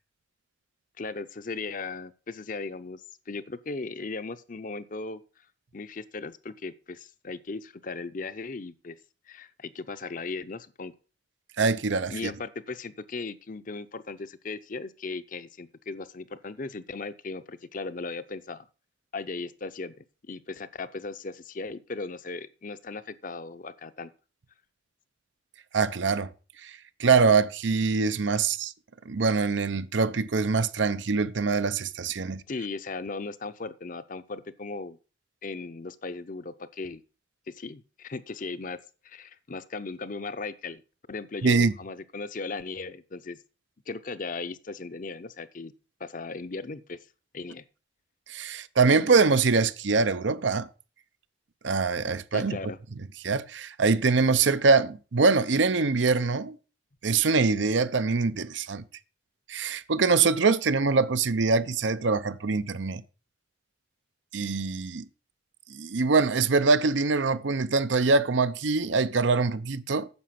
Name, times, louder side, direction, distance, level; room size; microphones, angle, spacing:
voice 1, 1.0-5.2 5.7-9.0 9.3-10.9 12.1-18.7 19.1-20.0 20.3-24.1 32.5-35.0 35.4-37.0 37.5-38.8 39.0-40.8 41.1-43.4 43.9-45.7 46.0-47.0 47.3-47.6 52.3-52.8, left 3 dB, 45° left, 0.7 m, -37 dB
voice 2, 11.6-12.3 25.7-26.3 26.6-28.7 29.1-32.4 41.4-41.7 48.3-50.7 51.6-52.6 53.2-56.6 57.0-58.8 59.5-63.0 64.3-65.1 65.7-70.1, right 4 dB, 80° right, 0.7 m, -24 dB
9.8 x 6.8 x 5.8 m
head